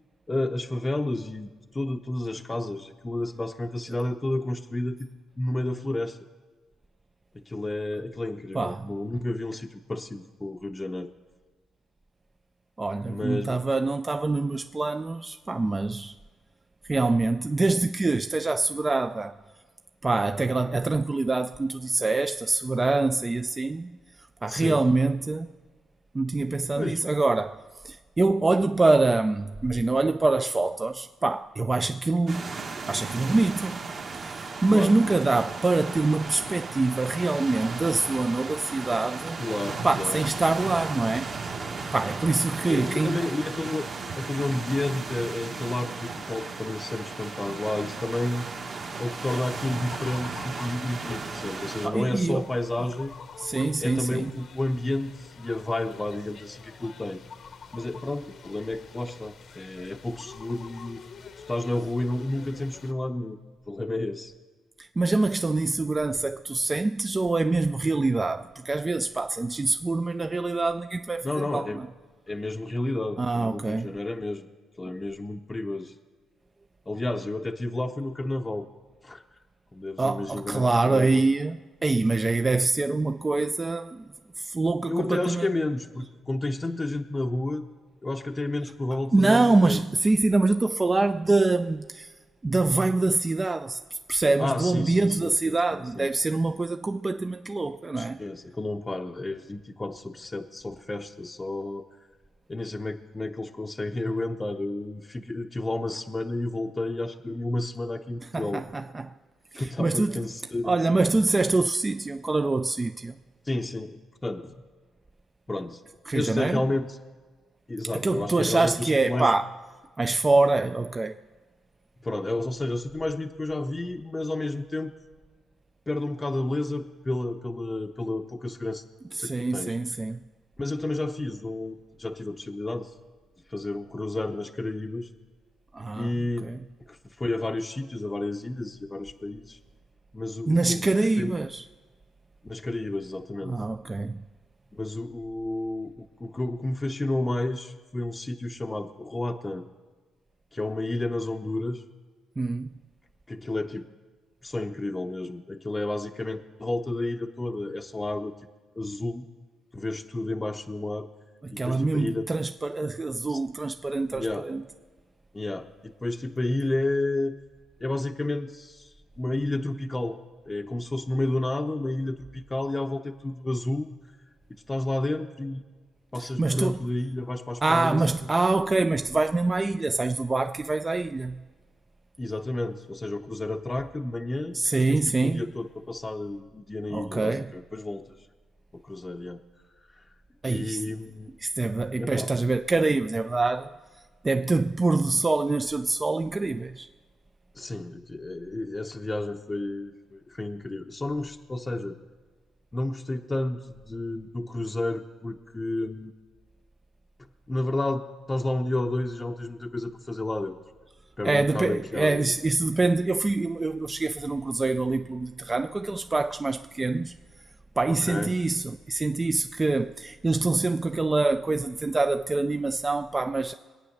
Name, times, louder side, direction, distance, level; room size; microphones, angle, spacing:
voice 1, 0.3-5.0 5.4-6.2 7.3-11.1 13.1-13.6 24.5-24.8 26.7-27.0 34.7-35.0 39.4-40.2 42.6-43.9 44.2-48.5 49.0-53.1 53.8-57.2 57.7-61.0 61.5-63.4 63.7-64.3 71.2-71.8 72.3-74.5 74.8-75.9 76.9-78.7 79.0-79.2 79.7-81.3 84.9-87.6 88.0-89.8 94.4-96.1 98.0-101.8 102.5-108.6 109.6-111.0 113.4-114.5 115.5-115.8 116.1-117.0 117.7-119.3 122.0-124.9 125.9-128.8 129.2-129.8 130.6-132.9 133.5-135.1 136.0-136.5 136.9-139.6 140.1-140.9 141.2-141.3 142.4-143.6 144.7-149.6 150.5-151.8 153.3-153.9 154.4-158.3 158.8-159.2 159.7-161.1 161.5-162.2 163.3-163.4 164.1-164.5 165.3-167.4 167.8-168.9 169.2-173.9 174.7-175.6 176.1-178.1 182.2-188.2 188.7-189.4 189.9-190.1 190.4-191.3 192.0-192.3 197.5-202.0 202.7-206.1 207.5-210.6 211.2-212.3 217.9-218.3, left 2 dB, 20° left, 0.6 m, -31 dB
voice 2, 8.5-8.9 12.8-16.1 16.8-19.4 20.0-23.9 24.4-25.5 26.1-27.6 27.8-32.5 32.9-33.8 34.1-39.4 39.8-41.3 41.9-43.2 51.8-52.5 53.4-54.3 64.8-71.9 73.2-73.9 80.0-84.1 84.4-85.5 89.1-92.1 92.4-98.2 108.3-109.1 109.5-110.2 110.6-113.1 116.1-116.6 118.0-119.5 120.0-121.2 129.1-130.2 135.7-136.6 140.5-141.6 143.5-144.2 152.4-152.7 161.4-164.6 176.1-176.8 177.6-181.4 184.5-185.4 186.9-187.5 190.4-190.8 191.4-193.7 194.2-196.9 211.2-217.2 217.8-223.5, right 3 dB, 20° right, 0.3 m, -25 dB
Waves On Rocks Tasmania, 32.3-51.9, right 4 dB, 50° right, 1.5 m, -36 dB
sound 1, 45.9-62.9, left 5 dB, 55° left, 0.8 m, -48 dB
21.5 x 8.7 x 6.5 m
cardioid pair, 90°, 0 cm